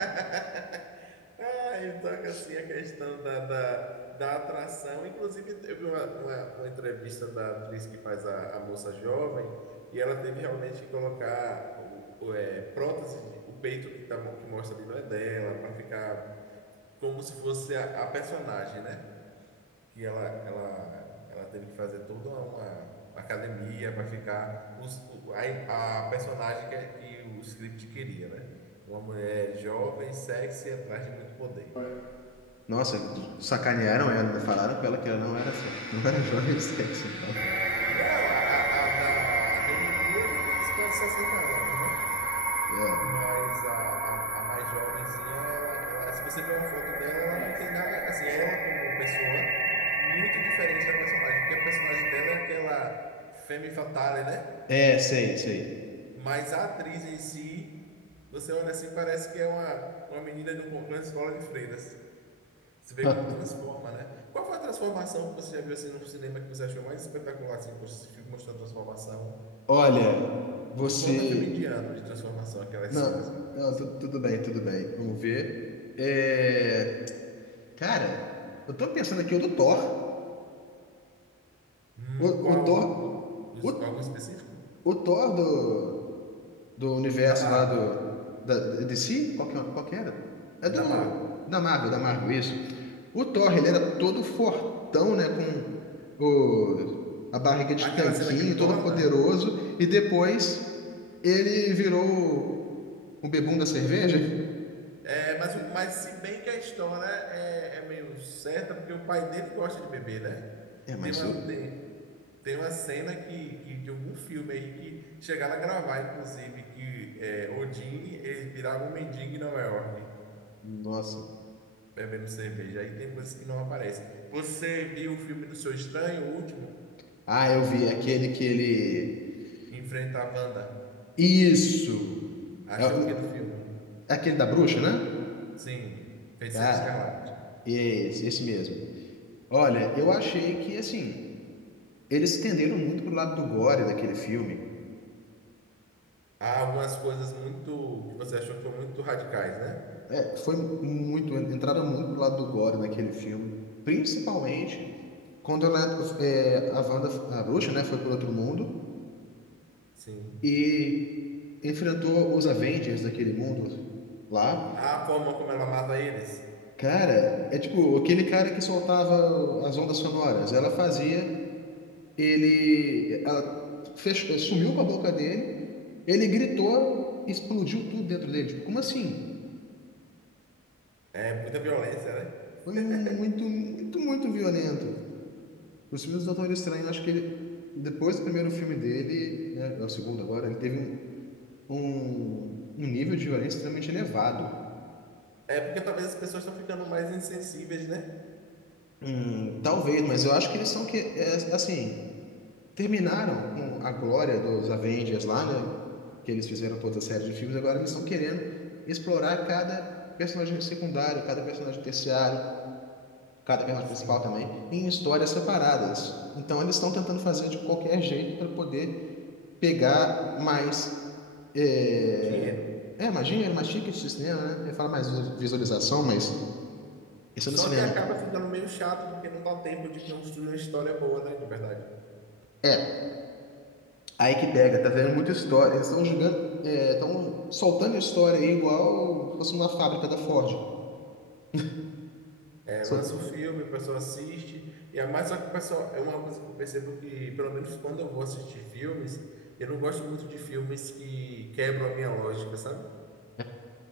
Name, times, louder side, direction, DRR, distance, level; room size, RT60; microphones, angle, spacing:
voice 1, 0.0-9.6 9.9-16.3 17.0-19.1 20.0-28.5 28.9-31.7 37.9-42.0 43.0-49.5 50.0-53.0 53.4-54.5 56.2-57.8 58.3-61.9 62.9-69.3 70.8-73.3 73.6-73.7 82.0-82.9 83.5-84.6 87.3-87.8 90.7-91.3 97.8-99.0 105.0-110.4 111.0-111.8 112.4-120.1 122.0-126.7 129.7-130.8 132.7-133.7 135.6-136.1 136.4-137.2 146.4-149.8 160.1-160.4 164.7-166.4 181.1-182.3 182.8-183.2 195.5-198.1 214.0-214.3 222.2-222.7 227.5-231.9 242.7-249.2 249.6-252.9, right 4 dB, 55° right, 7 dB, 0.5 m, -33 dB
sound 1, 31.7-48.0, equal, 25° left, 0.8 m, -43 dB
voice 2, 32.7-37.4 42.7-43.0 54.7-55.6 63.0-63.1 69.7-70.3 70.7-71.4 72.9-73.1 73.5-75.5 76.0-76.9 77.8-78.2 78.8-79.9 82.2-82.9 83.6-83.8 84.8-86.0 86.8-87.9 88.4-90.1 90.6-91.1 91.5-92.6 93.1-94.6 94.9-95.6 96.2-96.9 97.3-99.5 99.8-100.6 101.2-102.4 103.2-104.3 110.9-111.4 120.6-121.2 127.3-129.1 131.2-132.2 132.8-133.1 134.1-135.0 136.5-136.9 137.7-138.8 139.5-141.2 142.1-144.6 150.1-153.5 153.9-154.9 155.4-158.7 160.4-160.9 161.6-163.7 164.3-164.6 166.8-171.3 172.2-173.5 174.0-175.5 176.1-176.9 177.3-179.1 182.7-184.9 185.9-187.2 187.8-190.9 191.7-194.5 199.0-201.9 202.8-205.7 206.3-208.4 208.9-209.8 210.2-212.4 213.5-218.9 219.6-220.9 221.5-222.6 223.0-226.3 227.4-227.9 232.6-232.8 234.2-236.4 236.6-240.6 241.5-241.7 242.9-243.2 253.4-253.5, left 3 dB, 45° left, 6 dB, 0.5 m, -26 dB
sound 2, 37.3-52.4, right 2 dB, 15° right, 0.9 m, -29 dB
12.0 x 6.1 x 3.0 m, 2.3 s
head